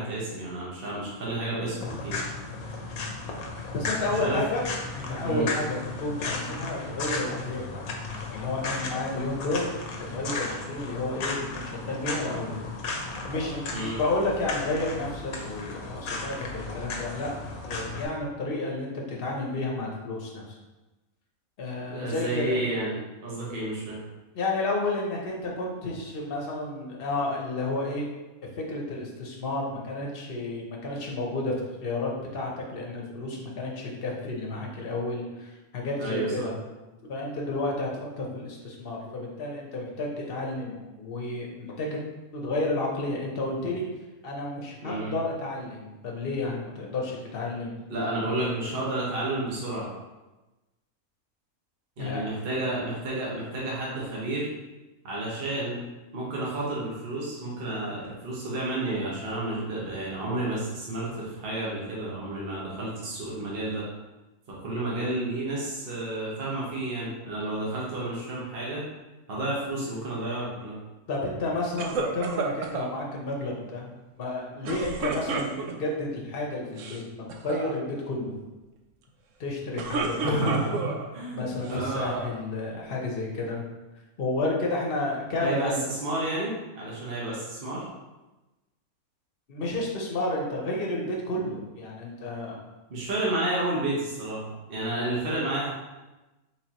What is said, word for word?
في اسمي، انا مش مش هخلي حاجه باسم اكيد. بس انت اول حاجه اول حاجه تقول ان هو انا معايا اليوم دول اللي هو ايه الترجمه مش مش بقول لك يعني راجع نفسك والكلام ده، لا يعني الطريقه اللي انت بتتعامل بيها مع الفلوس نفسها. آه زي ايه يعني؟ قصدك ايه؟ مش فاهم. يعني الاول انك انت كنتش مثلا اه اللي هو ايه فكره الاستثمار ما كانتش ما كانتش موجوده في الخيارات بتاعتك، لان الفلوس ما كانتش تكفي اللي معاك الاول، حاجات زي ايوه صح. كده. فانت دلوقتي هتفكر في الاستثمار، فبالتالي انت محتاج تتعلم ومحتاج تتغير العقليه. انت قلت لي انا مش امم هقدر اتعلم، طب ليه يعني ما تقدرش تتعلم؟ لا انا بقول لك مش هقدر اتعلم بسرعه، يعني لا. محتاجه محتاجه محتاجه حد خبير، علشان ممكن اخاطر بالفلوس، ممكن أ... الفلوس تضيع مني عشان انا مش د- يعني عمري ما استثمرت في حاجه قبل كده، عمري ما دخلت السوق المجال ده. فكل مجال ليه ناس آه، فاهمه فيه، يعني انا لو دخلت وانا مش فاهم حاجه هضيع فلوسي، ممكن اضيعها كلها. طب انت مثلا فكرت انك انت لو معاك المبلغ ده، ما ليه انت مثلا تجدد الحاجة اللي في البيت؟ ما تغير البيت كله، تشتري حاجة جديدة مثلا اه السقف حاجة زي كده. وغير كده احنا ك هيبقى يعني استثمار يعني، علشان هيبقى استثمار. مش استثمار، انت غير البيت كله يعني انت. مش فارق معايا اول بيت الصراحه، يعني انا اللي فارق معايا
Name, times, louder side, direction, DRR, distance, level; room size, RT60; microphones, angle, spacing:
voice 1, 0.0-2.2 4.1-4.4 5.2-5.5 13.7-14.0 21.9-23.0 23.2-24.0 36.0-36.5 44.8-45.1 47.9-49.9 52.0-54.5 55.0-55.8 56.1-63.8 64.6-68.8 69.3-70.8 80.2-82.2 85.3-87.8 92.9-95.7, right 2 dB, 45° right, -6 dB, 1.2 m, -31 dB
sound 1, 1.8-18.1, left 3 dB, 75° left, 1.2 m, -35 dB
voice 2, 3.7-4.7 4.9-7.9 8.3-12.6 13.2-17.4 17.6-20.6 21.6-22.6 24.3-28.1 28.4-31.5 31.8-36.5 37.1-42.0 42.3-43.9 44.2-47.8 48.2-48.5 52.0-52.2 71.1-73.9 74.2-78.4 79.4-80.7 81.3-83.6 84.2-85.9 89.5-92.6, left 2 dB, 45° left, -1 dB, 1.0 m, -31 dB
sound 2, 71.8-72.9 74.6-75.9 76.6-77.0 77.3-77.7 79.5-81.1 81.6-82.4, right 4 dB, 70° right, 0.9 m, -31 dB
4.7 x 3.8 x 2.9 m, 1.1 s
omnidirectional pair, 1.5 m